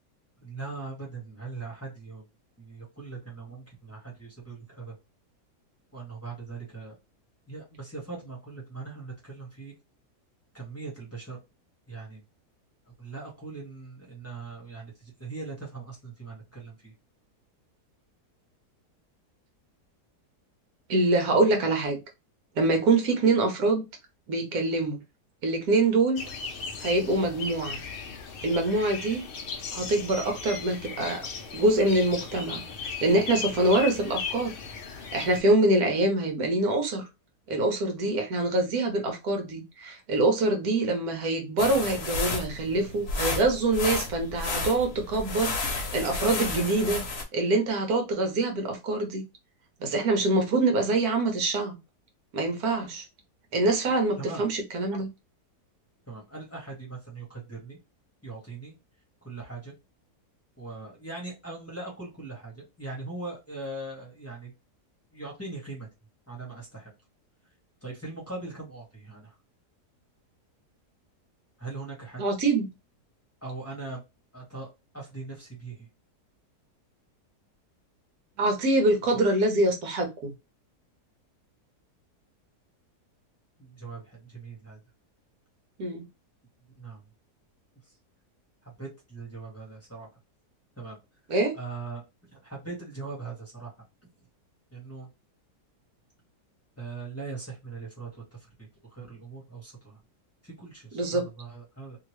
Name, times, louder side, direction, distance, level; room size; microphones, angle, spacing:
voice 1, 0.4-2.2 2.6-4.9 5.9-6.9 7.5-9.7 10.5-11.4 11.9-12.2 13.0-16.9 54.2-54.5 56.1-57.8 58.2-58.7 59.2-59.7 60.6-64.5 65.1-65.9 66.3-66.9 67.8-69.3 71.6-72.2 73.4-74.0 74.3-74.7 74.9-75.9 79.1-79.2 83.6-84.8 86.8-87.1 87.8-87.9 88.6-90.1 90.8-91.0 91.5-92.0 92.3-93.7 94.7-95.1 96.8-100.0 100.4-102.0, right 3 dB, 10° left, 1.0 m, -40 dB
voice 2, 20.9-22.0 22.6-23.8 24.3-25.0 25.4-26.2 26.8-27.8 28.4-29.2 29.7-31.2 31.5-34.5 35.1-37.0 37.5-47.0 47.3-49.2 49.8-51.7 52.3-53.1 53.5-55.1 72.2-72.7 78.4-80.3 85.8-86.0 91.3-91.5 100.9-101.2, right 2 dB, 70° right, 1.4 m, -25 dB
sound 1, 26.2-35.4, left 5 dB, 85° left, 0.5 m, -37 dB
sound 2, 41.6-47.2, left 3 dB, 50° left, 0.9 m, -32 dB
2.9 x 2.7 x 3.0 m
omnidirectional pair, 1.7 m